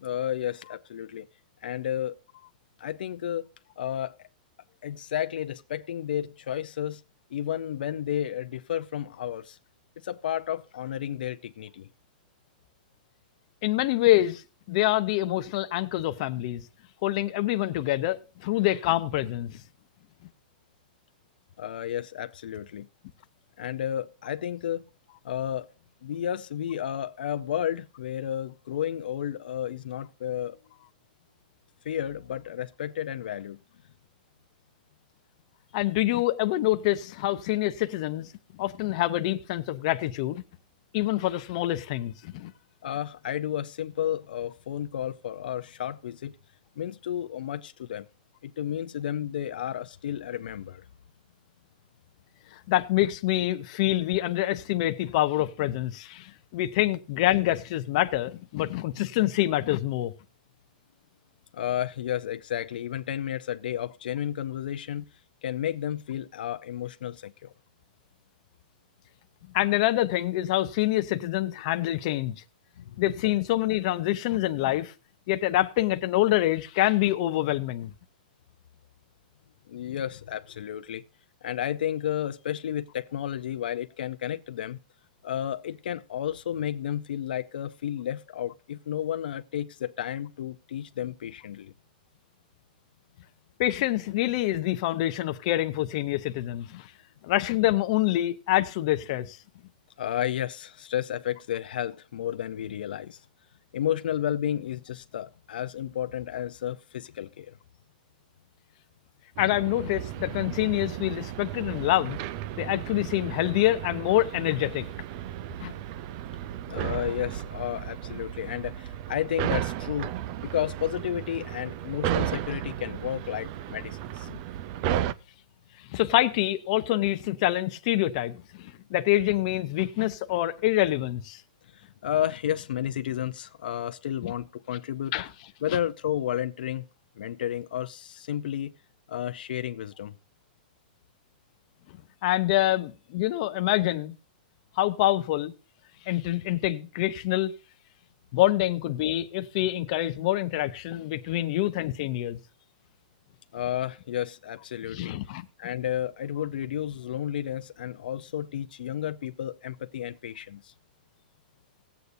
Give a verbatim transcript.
Uh, yes, absolutely. And uh, I think uh, uh, exactly respecting their choices, even when they uh, differ from ours, it's a part of honoring their dignity. In many ways, they are the emotional anchors of families, holding everyone together through their calm presence. Uh, yes, absolutely. And uh, I think uh, uh, we yes we are a world where uh, growing old uh, is not uh, feared but respected and valued. And do you ever notice how senior citizens often have a deep sense of gratitude, even for the smallest things? Uh, I do a simple uh, phone call for a short visit means too much to them. It means to them they are still remembered. That makes me feel we underestimate the power of presence. We think grand gestures matter, but consistency matters more. Uh, yes, exactly. Even ten minutes a day of genuine conversation can make them feel uh, emotional secure. And another thing is how senior citizens handle change. They've seen so many transitions in life, yet adapting at an older age can be overwhelming. Yes, absolutely. And I think, uh, especially with technology, while it can connect them, uh, it can also make them feel like uh, feel left out if no one uh, takes the time to teach them patiently. Patience really is the foundation of caring for senior citizens. Rushing them only adds to their stress. Uh, yes, stress affects their health more than we realize. Emotional well-being is just uh, as important as uh, physical care. And I've noticed that when seniors feel respected and loved, they actually seem healthier and more energetic. Uh, yes, uh, absolutely. And uh, I think that's true because positivity and emotional security can work like medicines. Society also needs to challenge stereotypes that aging means weakness or irrelevance. Uh, yes, many citizens uh, still want to contribute, whether through volunteering, mentoring, or simply uh, sharing wisdom. And uh, you know, imagine how powerful inter- integrational bonding could be if we encourage more interaction between youth and seniors. Uh, yes, absolutely. And uh, it would reduce loneliness and also teach younger people empathy and patience.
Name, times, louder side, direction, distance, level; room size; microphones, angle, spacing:
voice 1, 0.0-1.3 1.6-2.2 2.8-3.5 3.8-4.2 4.8-7.0 7.3-9.6 10.0-11.9 21.6-22.9 23.6-24.8 25.2-25.7 26.0-30.6 31.8-33.6 42.8-46.3 46.8-48.1 48.4-50.8 61.5-65.1 65.4-67.5 72.8-73.0 79.7-81.0 81.4-84.8 85.2-91.7 100.0-103.2 103.7-107.5 116.7-120.1 120.4-124.3 131.7-135.1 135.6-136.8 137.2-138.7 139.1-140.1 153.5-155.2 155.6-160.7, left 10 dB, 75° left, 0.5 m, -32 dB
voice 2, 13.6-14.4 14.7-16.6 17.0-19.6 35.7-38.3 38.6-40.4 40.9-42.5 52.7-60.1 69.5-72.3 73.0-74.9 75.3-77.9 93.6-96.9 97.2-99.4 109.4-112.2 112.6-114.9 115.6-115.7 124.3-124.4 125.9-128.3 128.9-131.4 134.2-134.3 135.1-135.3 142.2-144.2 144.8-145.5 146.1-147.5 148.3-152.4 154.9-155.5, left 15 dB, 40° left, 0.7 m, -26 dB
sound 1, 109.4-125.1, right 11 dB, 35° right, 0.4 m, -34 dB
18.5 x 8.2 x 2.6 m
hypercardioid pair, 160°, 5 cm